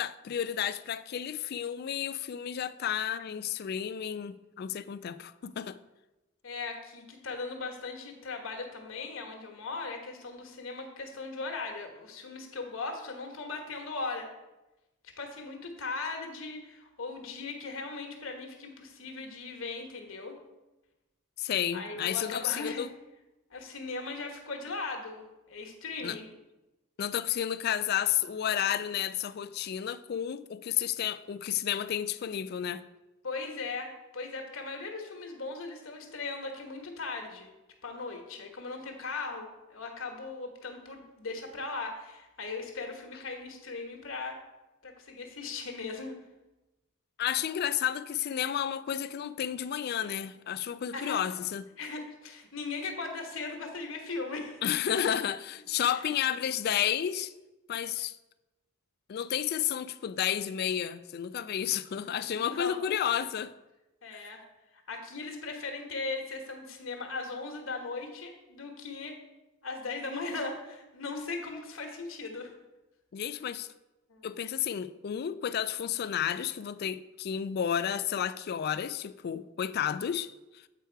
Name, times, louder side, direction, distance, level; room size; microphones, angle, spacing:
voice 1, 0.0-5.8 21.4-22.9 26.0-26.2 27.0-32.8 47.2-51.7 54.6-57.3 57.7-58.2 59.1-63.5 64.1-64.3 73.1-73.7 74.2-80.6, left 9 dB, 50° left, 0.3 m, -31 dB
voice 2, 6.4-14.3 15.2-20.4 21.7-22.8 23.5-26.3 27.3-27.4 33.2-37.5 37.8-44.4 44.8-46.2 50.9-51.2 51.8-54.6 62.2-62.8 64.0-64.4 64.7-69.2 69.6-72.5 74.1-74.3, left 3 dB, 70° left, 1.2 m, -38 dB
8.0 x 4.6 x 4.5 m
head